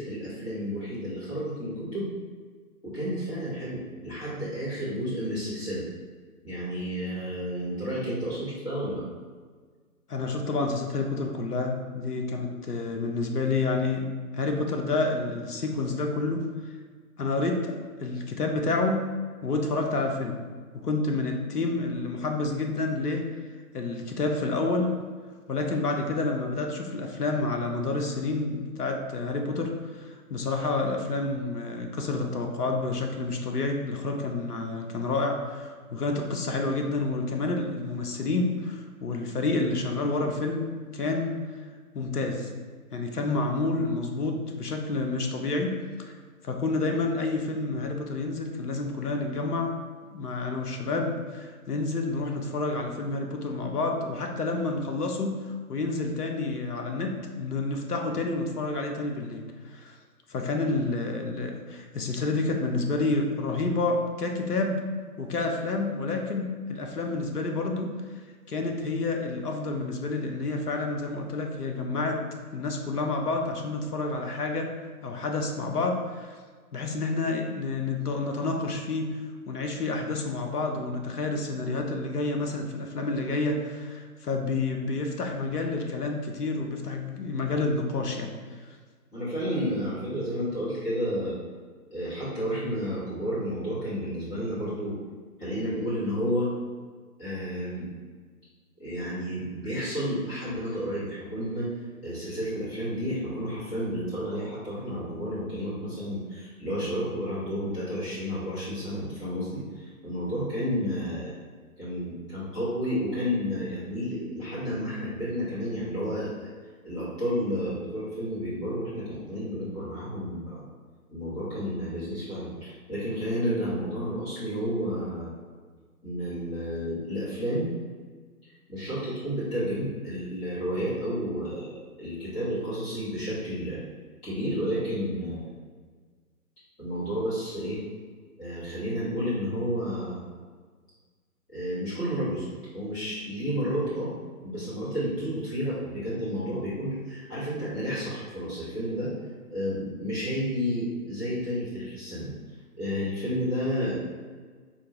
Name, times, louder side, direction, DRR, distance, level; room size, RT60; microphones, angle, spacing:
voice 1, 0.0-2.1 2.8-5.8 6.4-9.0 89.1-91.3 91.9-94.9 95.4-96.5 97.2-97.9 98.8-101.7 102.0-111.3 111.8-116.5 116.8-120.7 121.1-125.3 126.0-127.7 128.7-133.8 134.2-135.5 136.8-137.8 138.4-140.2 141.5-142.4 142.7-144.1 144.4-149.1 149.5-152.3 152.8-154.0, equal, 15° left, -12 dB, 1.0 m, -31 dB
voice 2, 10.1-16.4 17.2-19.0 19.4-20.4 20.7-23.3 23.7-24.9 25.5-41.4 41.9-42.5 42.9-46.1 46.4-49.8 50.1-59.9 60.3-64.8 65.2-67.9 68.5-72.2 72.5-74.7 75.0-76.4 76.7-79.2 79.5-88.4, left 3 dB, 90° left, 3 dB, 0.6 m, -29 dB
4.3 x 2.3 x 2.9 m, 1.5 s
figure-of-eight pair, 130°, 45 cm